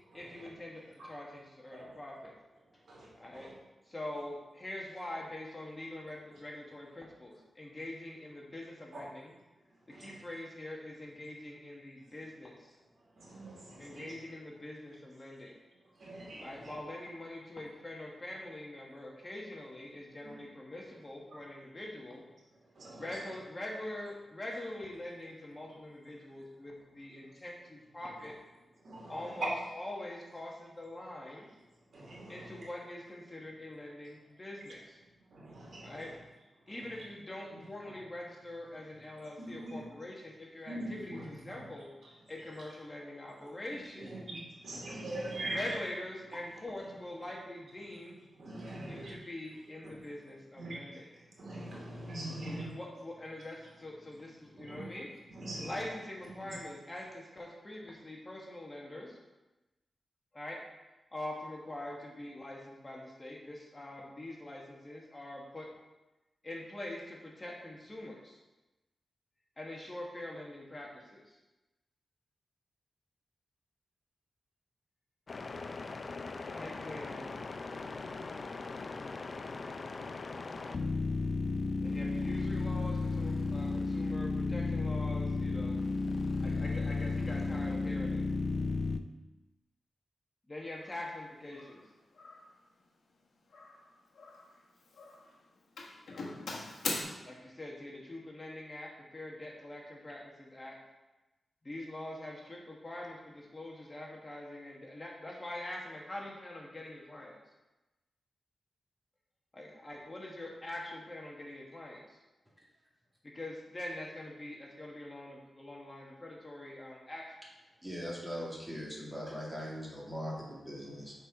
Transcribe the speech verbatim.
if you intend to charge interest to earn a profit. Alright? So here's why, based on legal and regulatory principles, engaging in the business of lending, the key phrase here is engaging in the business. Engaging in the business of lending. Right? While lending money to a friend or family member occasionally is generally permissible for an individual, regular, regular, regularly lending to multiple individuals with the intent to profit almost always crosses the line into what is considered a lending business. Right? Even if you don't formally register as an L L C or corporation, if your activities resemble a commercial lending operation, regulators and courts will likely deem you to be in the business of lending. What, what, and that's, so, so this, you know what I mean? Licensing requirements, as discussed previously, personal lenders, right, are often required to be licensed by the state. This, uh, these licenses are put in place to protect consumers and ensure fair lending practices. Then you have tax implications. Like you said, see the Truth in Lending Act, the Fair Debt Collection Practices Act. These laws have strict requirements for disclosures, advertising, and, and that, that's why I asked them, like, how do you plan on getting your clients? Like, like, what is your actual plan on getting your clients? Because then that's going to be that's going to be along along the lines of predatory um, action. Yeah, that's what I was curious about, like how he was gonna market the business.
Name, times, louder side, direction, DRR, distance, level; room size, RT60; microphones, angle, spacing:
voice 1, 0.1-2.3 3.2-3.5 3.8-9.3 9.9-12.7 13.8-15.6 16.4-22.2 22.9-28.3 29.1-31.5 32.3-35.0 35.8-36.2 36.7-41.9 42.3-44.2 45.5-48.2 48.8-51.1 52.4-55.1 55.6-59.2 60.3-60.6 61.1-65.7 66.4-68.4 69.6-71.4 76.5-77.7 81.8-85.8 86.4-88.2 90.5-91.8 97.2-100.8 101.6-107.4 109.5-112.2 113.2-117.4, left 1 dB, 30° left, -2 dB, 1.5 m, -44 dB
voice 2, 13.2-14.1 16.0-16.5 22.8-23.0 28.8-29.1 31.9-32.5 35.3-35.9 39.4-39.8 40.7-41.6 44.1-45.6 48.4-49.1 50.6-50.8 51.4-52.7 54.7-54.8 55.4-55.7, right 1 dB, 65° right, -5 dB, 2.5 m, -42 dB
sound 1, 75.3-89.0, left 3 dB, 55° left, 0.5 m, -34 dB
Doorbell, 90.8-91.0 91.5-91.9 92.2-92.5 93.5-94.6 94.8-95.3 95.8-97.0, left 3 dB, 85° left, 1.1 m, -41 dB
voice 3, 117.8-121.1, equal, 5° right, -4 dB, 2.1 m, -40 dB
6.6 x 4.6 x 5.1 m, 1.0 s
wide cardioid pair, 80°, 0 cm